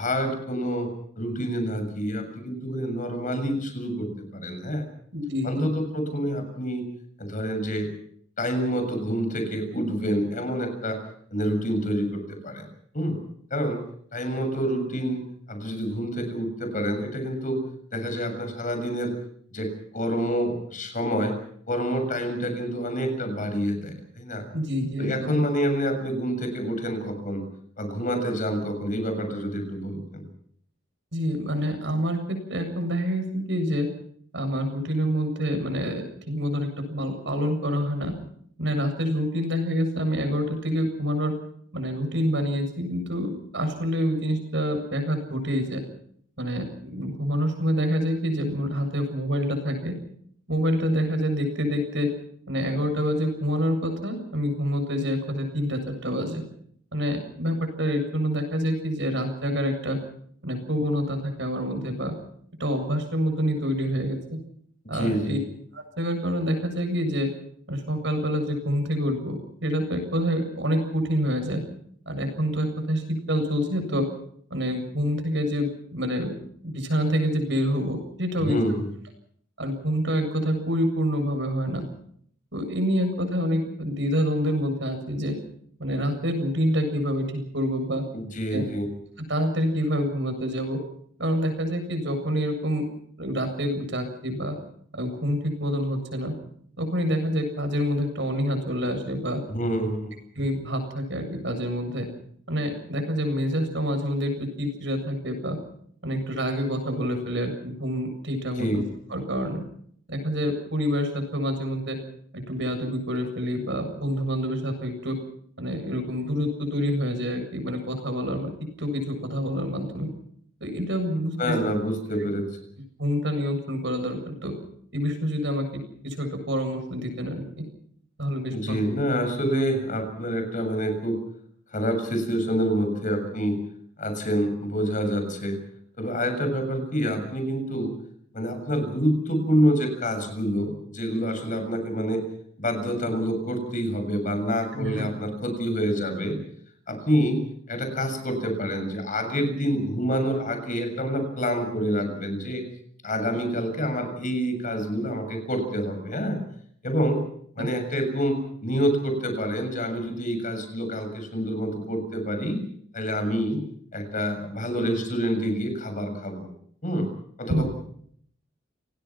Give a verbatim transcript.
Hard কোনো রুটিনে না গিয়ে আপনি কিন্তু মানে নরমালি শুরু করতে পারেন, হ্যাঁ? জি, অন্তত প্রথম এ আপনি ধরেন যে টাইম মতো ঘুম থেকে উঠবেন এমন একটা মানে রুটিন তৈরি করতে পারেন। হুম? কারণ টাইম মতো রুটিন আপনি যদি ঘুম থেকে উঠতে পারেন এটা কিন্তু দেখা যায় আপনার সারাদিনের যে কর্ম সময়, কর্ম টাইমটা কিন্তু অনেকটা বাড়িয়ে দেয়। তাই না? জি, জি, তো এখন মানে এমনি আপনি ঘুম থেকে ওঠেন কখন? বা ঘুমাতে যান কখন? এই ব্যাপারটা যদি একটু বলতেন। জি, মানে আমার ক্ষেত্রে এখন দেখা গেছে কি যে, আমার রুটিনের মধ্যে মানে ঠিক মতন একটা পাল পালন করা হয় না। মানে রাতের রুটিন দেখা গেছে আমি এগারো টার দিকে ঘুমানোর মানে রুটিন বানিয়েছি। কিন্তু আসলে ওই জিনিসটা ব্যাঘাত ঘটেই যায়। মানে উম ঘুমানোর সময় দেখা যায় কি যে, মোর হাতে মোবাইলটা থাকে। মোবাইলটা দেখা যায় দেখতে, দেখতে মানে এগারো টা বাজে ঘুমানোর কথা, আমি ঘুমোতে যাই এক কথায় তিনটা চার টা বাজে। মানে ব্যাপারটা এর জন্য দেখা যায় কি যে, রাত জাগার একটা মানে প্রবণতা থাকে আমার মধ্যে বা একটা অভ্যাসের মতনই তৈরি হয়ে গেছে। জি, আর জি। এই রাত জাগার কারণে দেখা যায় কি যে, মানে সকালবেলা যে ঘুম থেকে উঠবো, এটা তো এক কথায় অনেক কঠিন হয়ে যায়। আর এখন তো এক কথায় শীতকাল চলছে তো মানে ঘুম থেকে যে মানে বিছানা থেকে যে বের হবো, সেটাও হুম, ইচ্ছা করে না। আর ঘুমটাও এক কথায় পরিপূর্ণভাবে হয় না। তো এই নিয়ে এক কথায় অনেক দ্বিধাদ্বন্দ্বের মধ্যে আছি যে, মানে রাতের রুটিনটা কিভাবে ঠিক করব বা জি, অ্যা জি। তাড়াতাড়ি কিভাবে ঘুমাতে যাবো? কারণ দেখা যায় কি যখনই এরকম রাতে জাগছি বা আ ঘুম ঠিক মতন হচ্ছে না, তখনই দেখা যায় কাজের মধ্যে একটা অনীহা চলে আসে বা হুম, হুম। একঘেয়েমি ভাব থাকে আরকি কাজের মধ্যে। মানে দেখা যায় মেজাজটা মাঝে মধ্যে একটু চিড়চিড়া থাকে বা মানে একটু রাগে কথা বলে ফেলি আরকি ঘুম ঠিকঠাক জি, মতো না হওয়ার কারণে। দেখা যায় পরিবারের সাথেও মাঝে মধ্যে একটু বেয়াদবি করে ফেলি বা বন্ধু-বান্ধবের সাথে একটু মানে এরকম দূরত্ব তৈরি হয়ে যায় আরকি। মানে কথা বলার মা তিক্ত কিছু কথা বলার মাধ্যমে। তো এটা না, বুঝতেছি না বুঝতে যে পেরেছি। ঘুমটা নিয়ন্ত্রণ করা দরকার। তো এই বিষয়ে যদি আমাকে কিছু একটা পরামর্শ দিতেন আরকি, তাহলে বেশ জি, ভালো না আসলে আপনার একটা মানে খুব খারাপ সিচুয়েশন এর মধ্যে আপনি আছেন বোঝা যাচ্ছে। তবে আরেকটা ব্যাপার কি আপনি কিন্তু মানে আপনার গুরুত্বপূর্ণ যে কাজগুলো যেগুলো আসলে আপনাকে মানে বাধ্যতামূলক করতেই হবে বা না করলে হুম, আপনার ক্ষতি হয়ে যাবে। আপনি একটা কাজ করতে পারেন যে আগের দিন ঘুমানোর আগে একটা মানে প্ল্যান করে রাখবেন যে আগামীকালকে আমার এই, এই কাজগুলো আমাকে করতে হবে, হ্যাঁ? এবং মানে আচ্ছা, একটা এরকম নিয়ত করতে পারেন যে আমি যদি এই কাজগুলো কালকে সুন্দর মতো করতে পারি, তাহলে আমি একটা ভালো রেস্টুরেন্টে গিয়ে খাবার খাবো। হুম? অথবা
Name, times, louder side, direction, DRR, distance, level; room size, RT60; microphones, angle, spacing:
voice 1, 0.0-4.9 5.4-6.8 7.2-7.9 8.4-11.0 11.3-12.7 12.9-13.2 13.5-13.8 14.1-15.2 15.5-17.6 17.9-19.1 19.5-21.4 21.7-24.4 25.0-27.4 27.8-30.2 64.8-65.4 78.4-78.9 88.1-88.9 99.5-100.2 108.6-108.8 121.4-122.4 128.5-131.2 131.7-133.6 134.0-135.6 136.0-137.9 138.3-142.2 142.6-146.4 146.9-147.4 147.7-152.6 153.0-156.4 156.8-157.2 157.6-162.6 162.9-163.6 163.9-166.5 166.8-167.1 167.4-167.7, equal, 45° left, 7 dB, 7.1 m, -27 dB
voice 2, 5.1-5.7 24.5-25.4 31.1-33.9 34.3-38.1 38.6-41.3 41.7-45.8 46.4-49.9 50.5-52.1 52.5-56.4 56.9-60.0 60.4-62.1 62.6-64.2 64.9-65.4 65.7-67.3 67.7-71.6 72.1-74.1 74.5-76.4 76.6-78.6 79.6-81.8 82.5-85.3 85.8-88.0 88.5-88.6 89.3-90.8 91.2-92.9 93.2-94.6 94.9-96.3 96.8-99.4 100.4-102.1 102.5-105.6 106.0-108.8 109.1-109.6 110.1-112.0 112.3-115.2 115.6-118.5 118.8-120.1 120.6-121.5 123.0-124.5 124.9-127.6 128.2-128.8 144.7-145.1 157.6-157.7 167.5-167.7, equal, 65° right, 7 dB, 7.7 m, -27 dB
29.0 x 19.5 x 6.0 m, 0.64 s
head